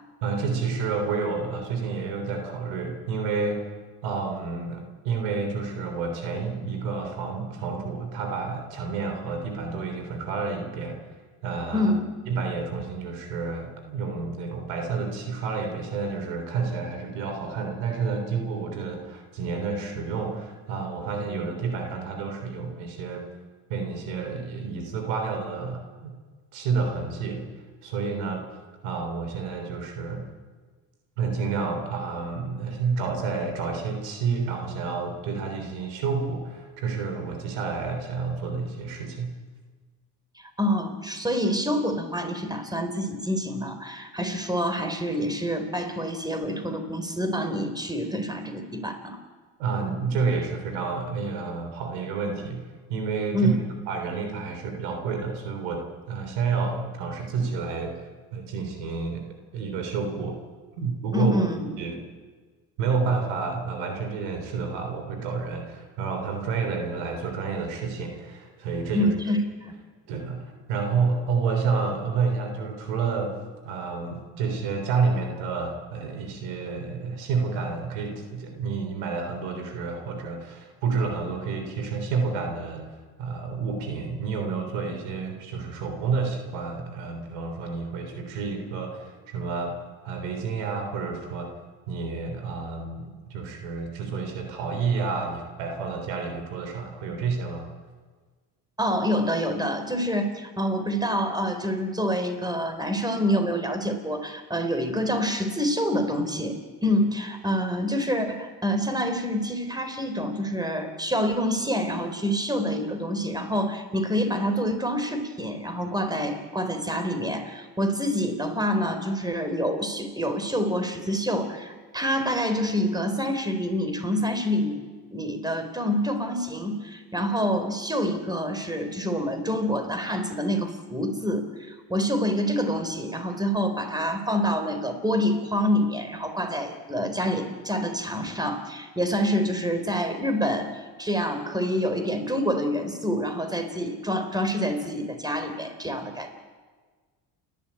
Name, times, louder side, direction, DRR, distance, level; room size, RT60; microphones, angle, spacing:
voice 1, 0.2-3.7 4.0-11.0 11.4-11.9 12.3-23.2 23.7-26.1 26.5-27.4 27.8-28.5 28.8-30.3 31.2-39.3 49.6-52.6 52.9-53.5 53.9-59.2 59.5-60.4 60.8-61.3 61.8-62.0 62.8-69.1 70.1-73.4 73.7-82.9 83.2-89.8 90.0-91.5 91.9-97.7, right 5 dB, 85° right, 5 dB, 3.6 m, -29 dB
voice 2, 11.7-12.0 40.4-49.2 53.3-53.6 61.1-61.7 68.9-69.7 98.8-124.8 125.1-146.3, equal, 10° right, 7 dB, 4.0 m, -27 dB
29.0 x 12.0 x 8.6 m, 1.4 s
hypercardioid pair, 65°, 46 cm